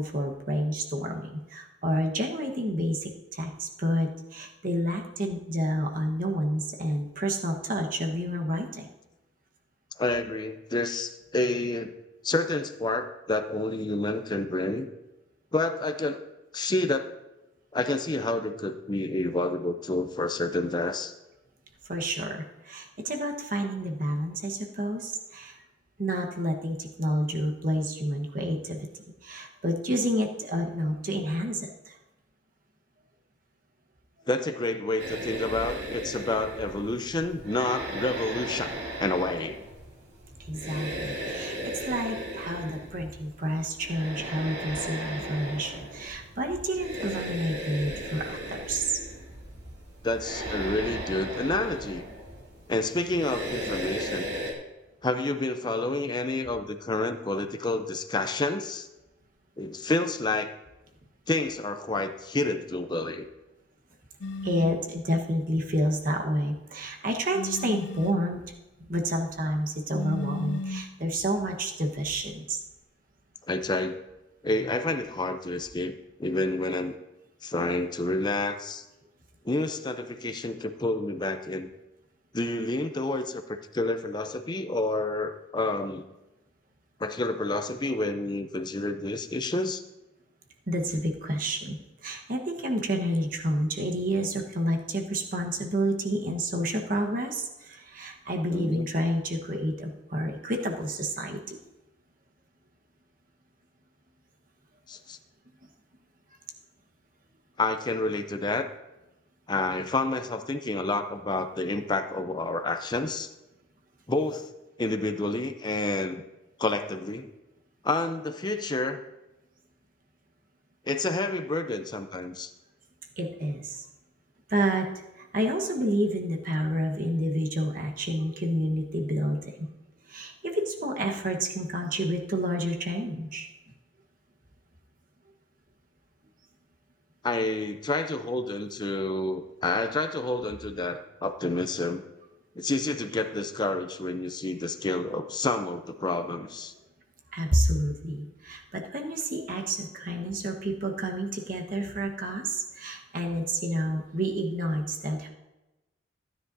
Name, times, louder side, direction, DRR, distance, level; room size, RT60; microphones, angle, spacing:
voice 1, 0.0-8.9 21.8-25.6 26.0-28.9 29.2-32.0 40.4-49.0 64.4-68.5 68.8-72.6 90.7-101.6 123.2-123.8 124.5-124.9 125.1-129.7 130.0-133.5 147.3-155.3, equal, 50° right, 2 dB, 1.2 m, -29 dB
voice 2, 10.0-11.9 12.2-14.9 15.5-16.2 16.5-17.1 17.7-21.1 34.3-39.6 50.0-52.0 52.7-54.3 55.0-58.9 59.6-60.5 61.3-63.3 73.5-74.0 74.4-77.0 77.4-78.8 79.4-81.7 82.3-86.1 87.0-89.8 98.5-98.9 104.9-105.2 107.6-108.7 109.5-113.3 114.1-114.5 114.8-116.2 116.6-117.3 117.8-119.0 120.9-122.5 137.2-142.0 142.6-146.7, left 2 dB, 25° left, 9 dB, 0.6 m, -29 dB
sound 1, 35.0-54.5, right 1 dB, 65° right, 2.6 m, -37 dB
sound 2, 64.2-64.8 67.3-68.3 69.9-70.9, left 2 dB, 75° left, 0.4 m, -35 dB
15.5 x 9.9 x 2.7 m, 1.0 s
head